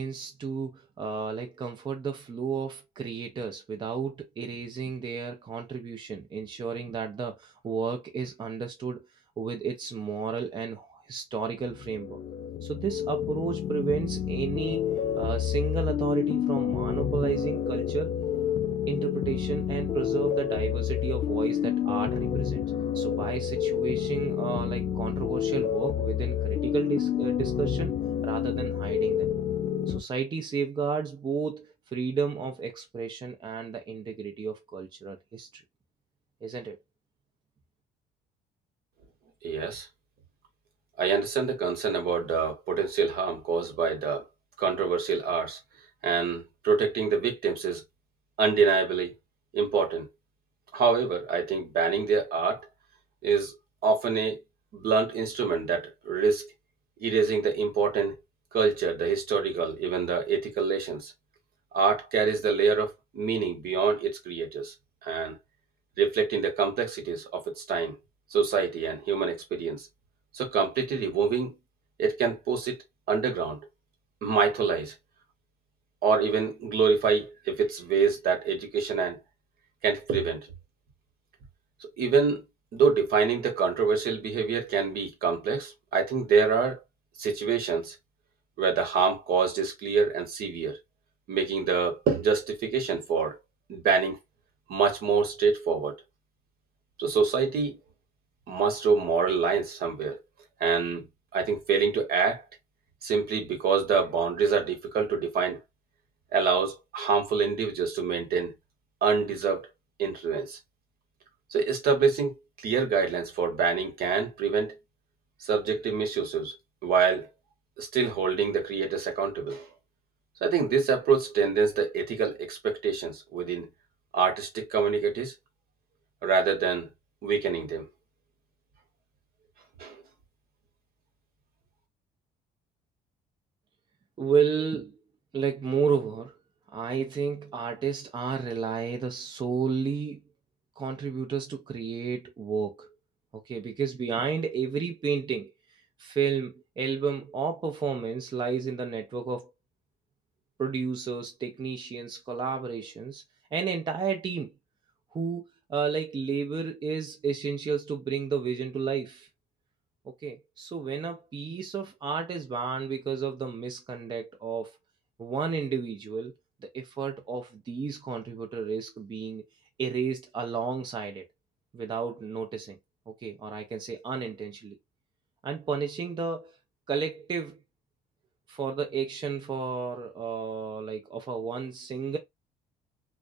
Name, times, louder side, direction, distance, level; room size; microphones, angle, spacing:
voice 1, 0.0-9.1 9.4-12.2 12.6-14.8 15.1-18.2 18.9-22.6 22.9-28.0 28.2-29.3 29.9-35.6 36.4-36.8 134.2-135.0 135.3-136.3 136.7-140.2 140.8-142.9 143.4-145.5 146.0-149.5 150.6-153.2 153.5-154.5 155.1-159.3 160.1-164.8 165.2-166.3 166.7-169.4 169.8-171.2 171.7-172.8 173.1-174.8 175.4-176.5 176.9-177.6 178.5-182.2, right 6 dB, 25° right, 0.4 m, -32 dB
sound 1, 11.6-30.0, left 9 dB, 40° left, 0.4 m, -29 dB
voice 2, 39.4-39.9 41.0-44.2 44.6-45.6 46.0-47.8 48.4-49.1 49.5-50.1 50.7-52.6 53.2-53.5 53.8-54.4 54.7-56.5 57.0-58.1 58.5-61.1 61.7-64.7 65.0-65.4 66.0-68.0 68.3-69.9 70.3-71.5 72.0-72.8 73.1-73.6 74.2-74.9 76.0-79.2 79.8-80.5 82.0-82.4 82.7-86.8 87.2-88.0 88.6-90.8 91.3-93.4 93.7-94.2 94.7-95.9 97.0-97.8 98.5-100.2 100.6-101.1 101.3-102.4 103.0-105.6 106.3-108.5 109.0-109.7 110.0-110.6 111.5-114.7 115.4-116.5 116.8-117.3 117.8-119.7 120.4-123.7 124.1-125.3 126.2-126.9 127.2-127.9 129.8-130.0, right 5 dB, 65° right, 1.1 m, -26 dB
2.4 x 2.1 x 2.5 m
cardioid pair, 110°, 17 cm